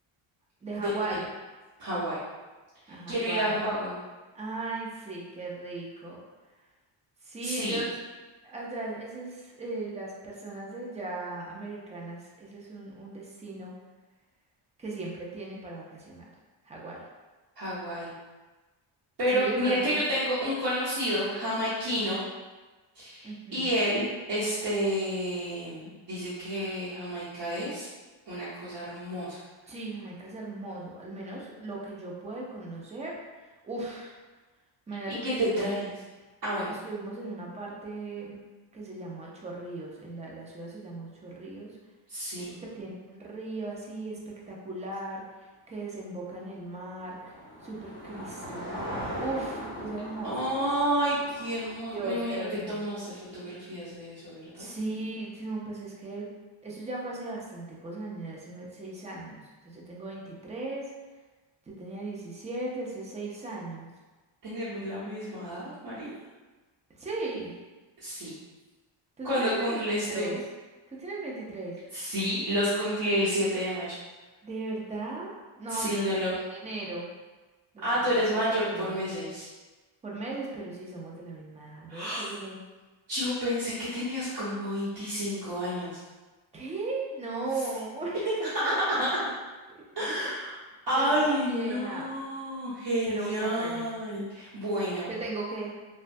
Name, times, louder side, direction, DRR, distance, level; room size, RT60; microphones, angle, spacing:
voice 1, 0.6-1.2 2.9-3.6 4.3-6.2 7.2-8.0 8.4-13.7 14.8-16.2 16.7-17.0 19.3-20.0 23.2-23.8 29.7-33.1 33.6-34.1 34.9-35.9 36.7-38.4 38.7-41.7 42.6-44.2 44.5-45.2 45.7-47.3 47.6-50.5 51.9-52.8 54.6-56.3 56.6-60.8 61.7-63.9 67.0-67.6 69.2-70.4 70.9-71.8 74.4-76.1 76.4-77.1 77.7-78.0 78.3-79.0 80.0-82.6 86.5-89.0 89.7-90.4 90.9-92.1 93.1-94.0 95.1-95.7, right 2 dB, 15° right, -3 dB, 0.4 m, -37 dB
voice 2, 1.8-2.2 3.1-4.0 7.4-7.8 17.6-18.1 19.2-22.2 22.9-27.9 28.3-29.4 35.2-35.9 36.4-36.7 42.1-42.5 50.2-54.7 64.4-66.1 68.0-68.3 69.2-70.3 71.9-73.8 75.7-76.3 77.8-79.5 81.9-82.2 83.1-86.0 89.0-89.2 90.0-90.5 90.9-95.1, equal, 45° right, -12 dB, 0.9 m, -30 dB
Car passing by / Engine, 46.3-52.8, equal, 10° left, 1.0 m, -40 dB
3.0 x 2.2 x 2.6 m, 1.2 s
cardioid pair, 130°, 50 cm